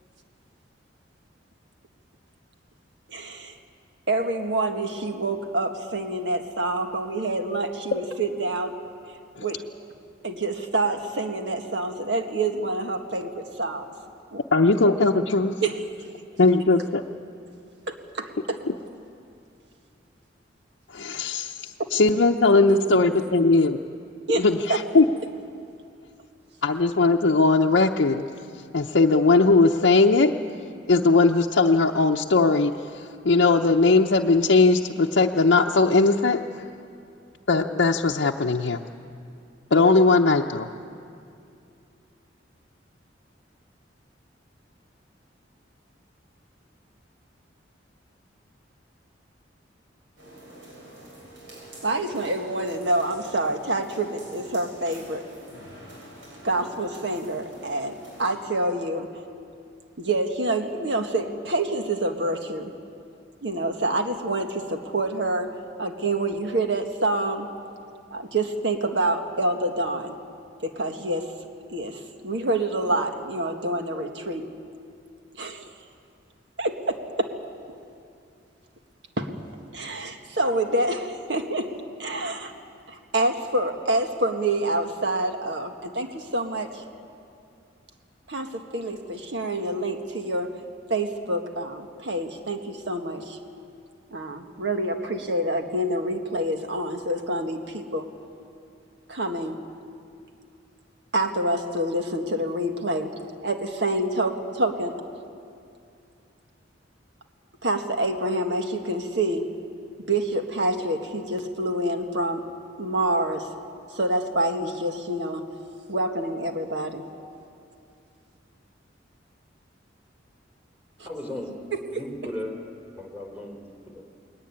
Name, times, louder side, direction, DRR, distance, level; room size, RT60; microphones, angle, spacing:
voice 1, 3.1-3.6 4.1-8.7 9.4-9.6 10.2-13.9 14.3-14.4 15.6-15.8 17.9-18.6 22.7-23.3 24.3-24.8 51.8-55.2 56.4-59.2 60.0-62.7 63.4-65.5 65.8-67.5 68.1-70.2 70.6-71.3 71.7-74.5 75.4-75.7 76.6-77.3 79.2-79.3 79.7-81.7 82.0-82.5 82.9-86.8 88.3-90.5 90.9-93.4 94.1-98.1 99.1-99.7 101.1-103.1 103.4-105.0 107.6-109.5 110.1-112.5 112.8-113.5 113.9-115.4 115.9-117.0 121.7-122.0, right 1 dB, 65° right, 5 dB, 1.7 m, -27 dB
voice 2, 14.5-15.5 16.4-17.0 18.7-18.8 20.9-21.6 21.9-23.8 24.4-25.1 26.6-28.2 28.7-30.3 30.9-36.4 37.5-38.8 39.7-40.7, left 3 dB, 75° left, 0 dB, 0.7 m, -19 dB
sound 1, 50.2-58.3, right 1 dB, 80° right, 7.7 m, -46 dB
voice 3, 121.0-121.5 121.9-122.5 123.0-124.1, left 1 dB, 10° right, 1 dB, 3.5 m, -36 dB
21.0 x 18.0 x 9.8 m, 2.5 s
head